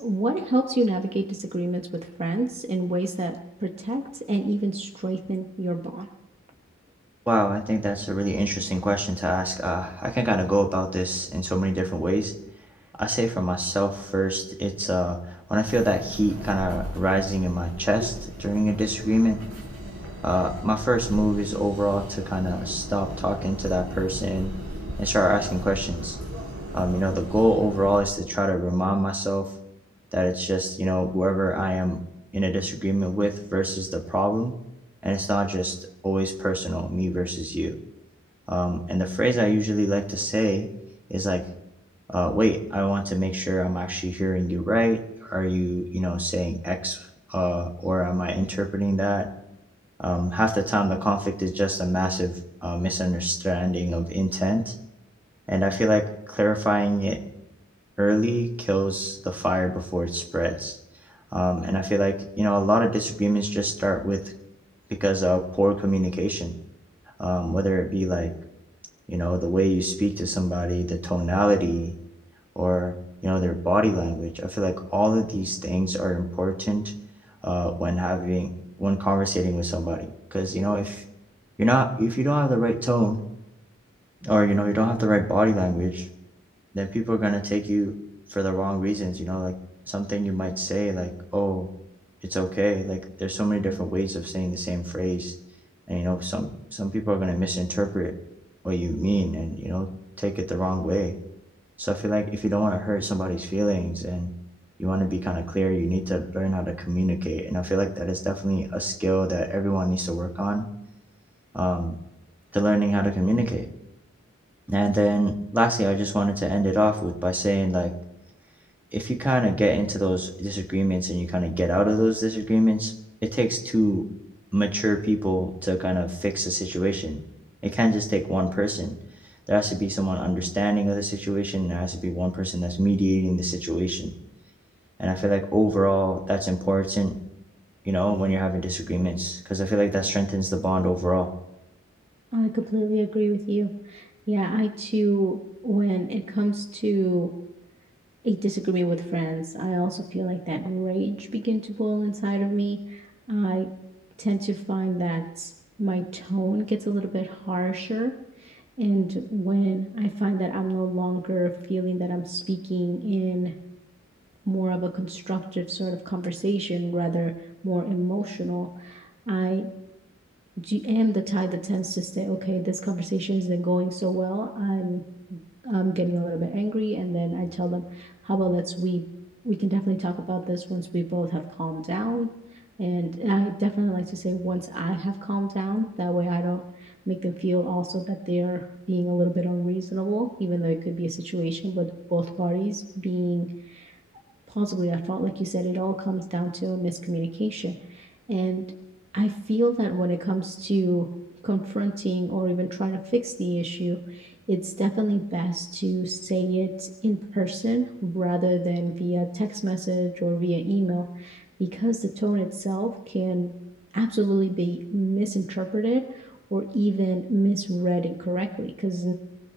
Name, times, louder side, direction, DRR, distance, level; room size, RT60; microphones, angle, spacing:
voice 1, 0.0-1.8 2.2-6.1 142.3-145.4 145.6-147.3 148.2-153.7 154.2-155.5 155.8-158.1 158.4-163.5 164.5-167.3 167.6-169.7 170.6-175.0 175.3-175.4 175.6-179.0 179.4-182.3 182.8-193.9 194.5-198.6 199.1-201.1 201.4-213.5 213.9-219.1, right 1 dB, 30° right, 4 dB, 0.9 m, -26 dB
voice 2, 7.3-12.3 13.0-19.4 20.2-24.5 25.0-26.2 26.7-29.5 30.1-32.0 32.3-34.5 35.0-35.8 36.0-37.7 38.5-40.7 41.1-41.4 42.1-47.0 47.3-49.3 50.0-54.7 55.5-57.2 58.0-60.8 61.3-64.2 65.0-66.5 67.2-68.3 69.1-71.9 72.6-72.9 73.2-76.9 77.4-78.5 78.8-80.1 80.3-81.0 81.6-83.2 84.2-86.1 86.7-87.9 88.3-89.5 89.9-91.7 92.3-95.3 95.9-98.1 98.6-99.9 100.2-101.2 101.8-104.3 104.8-110.7 111.5-111.9 112.5-113.6 114.7-117.9 118.9-122.9 123.2-124.0 124.5-127.2 127.6-128.9 129.5-134.1 135.0-137.1 137.8-141.3, right 1 dB, 10° right, 3 dB, 1.3 m, -24 dB
sound 1, 15.6-28.0, equal, 90° right, 4.8 m, -36 dB
24.0 x 16.5 x 3.3 m, 0.89 s
head